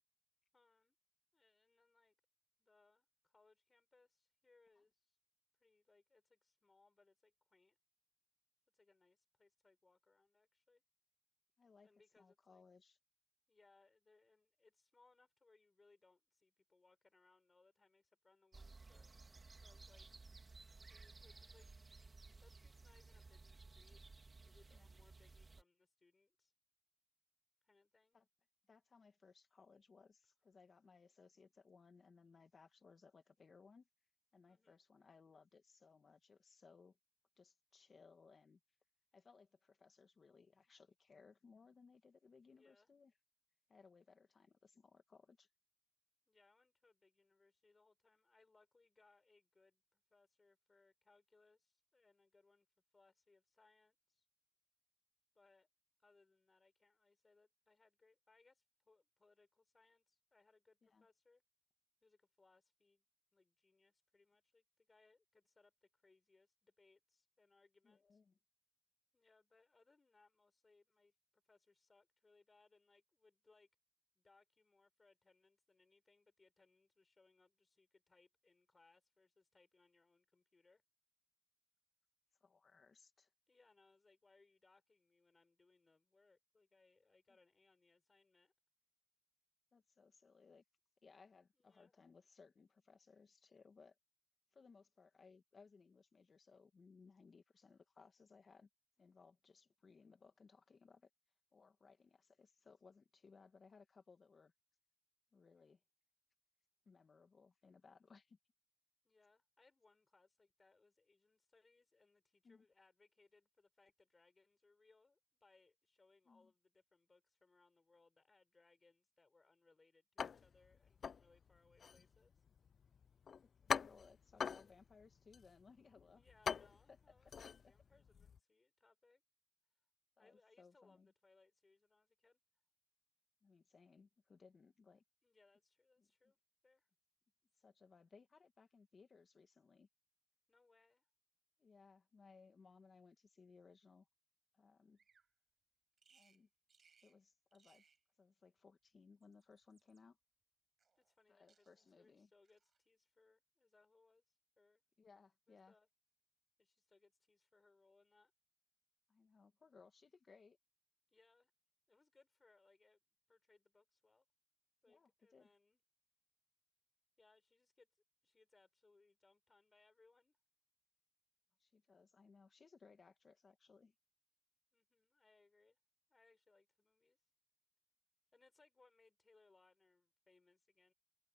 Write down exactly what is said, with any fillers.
fun. And then like the college campus here is pretty like it's like small, but it's like quaint. It's like a nice place to like walk around actually. I like and a small college. Like, yeah, and it's small enough to where you really don't see people walking around all the time except around the one store. So it's like, it's like that street's not even a busy street. It's just more busy from the students, kind of thing. That's how my first college was, because I got my associates at one and then my bachelor's at like a bigger one. And my mm-hmm. first one, I loved it so much. It was so just chill, and I felt like the professors really actually cared more than they did at the big university. Yeah. I had a way better time at the smaller college. Yeah, I went to a big university the whole time. I luckily got a good professor for calculus and a good one for philosophy of science. But other than that, I can't really say that I had great... I guess po- political science, I had a good yeah. professor. He was like a philosophy like genius, pretty much. Like the guy could set up the craziest debates and arguments. Mm-hmm. Yeah, but other than that, mostly my professors sucked really bad and like would like dock you more for attendance than anything, but the attendance was showing up just so you could type in class versus typing on your own computer. It's the worst. Yeah, and I was like, why are you docking me when I'm doing the work? Like I, I got an A on the assignment. That's so silly. Like, yeah, I had a hard time with certain professors too, but for the most part, I, I was an English major, so ninety percent of the classes I had involved just reading the book and talking about it or writing essays, so it wasn't too bad, but I had a couple that were really memorable in a bad way. Yeah, I had one class like that. It was Asian studies, and the teacher mm-hmm. advocated for the fact that dragons are real by showing mm-hmm. all of the different books from around the world that had dragons that were unrelated to each other and from really far away places. Well, let's talk about vampires too then. Like, hello. Yeah, no. Uh, vampires is a sweet topic. I, I so used to funny. love the Twilight series when I was a kid. I mean, same. Who didn't? Like. Yeah, that's true. That's true. Fair. Such a vibe. They had it back in theaters recently. No way. Yeah, my mom and I went to see the original, um, and it was a vibe because I was like fourteen when the first one came out. It's funny that the first movie still gets teased for. Is that who it was? Or yeah, yeah. The, she still gets teased for her role in that. I know, poor girl. She did great. Yeah, it was good for her. Like it portrayed the books well. Like, yeah, it and did. Then, yeah, she just gets she gets absolutely dumped on by everyone. She does. I know. She's a great actress, actually. Mhm. I agree. I actually liked the movie, and it's like what made Taylor Lautner famous again.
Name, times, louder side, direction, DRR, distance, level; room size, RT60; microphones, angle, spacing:
voice 1, 0.5-0.9 1.3-2.2 2.6-5.2 5.6-7.8 8.7-10.8 11.8-12.6 13.5-19.1 19.6-20.1 20.7-21.7 22.4-24.0 24.4-26.5 27.6-28.2 34.5-34.8 42.5-42.9 46.3-52.7 52.9-54.3 55.3-55.7 56.0-61.4 62.0-63.1 63.3-68.2 69.1-73.7 74.1-80.8 83.5-88.5 91.5-92.0 109.0-122.4 126.1-129.2 130.2-132.4 135.2-136.4 136.6-136.9 137.5-137.6 140.5-141.1 151.0-154.8 155.5-155.9 156.6-158.3 161.1-161.5 161.9-163.0 163.3-164.2 164.8-165.8 167.2-170.4 174.7-175.8 176.1-177.2 178.3-180.9, left 3 dB, 40° left, 6.2 m, -73 dB
voice 2, 11.6-11.9 12.2-13.0 24.7-24.9 28.1-28.2 28.7-33.9 34.3-37.0 37.4-38.6 39.1-43.1 43.7-45.5 60.9-61.1 67.8-68.4 82.4-83.3 89.7-90.6 91.0-94.0 94.5-98.7 99.0-101.1 101.5-104.5 105.3-105.8 106.9-108.4 112.4-112.6 116.3-116.5 123.6-126.2 126.9-127.0 127.4-127.7 130.2-131.1 133.4-135.0 136.0-136.1 137.6-139.9 141.6-144.1 144.5-145.0 146.1-146.5 147.0-147.8 148.2-150.2 151.3-152.3 155.0-155.7 159.1-160.6 164.9-165.5 171.6-173.9, left 5 dB, 60° left, 2.3 m, -65 dB
sound 1, 18.5-25.6, right 3 dB, 40° right, 2.4 m, -58 dB
sound 2, 120.2-128.4, left 6 dB, 85° left, 0.3 m, -45 dB
Bird vocalization bird call bird song, 145.0-145.3 146.0-146.4 146.7-147.2 147.5-148.0 149.0-150.0 150.8-151.2 151.5-152.0 152.4-152.8, right 6 dB, 70° right, 7.7 m, -74 dB
open air
wide cardioid pair, 105°, 0 cm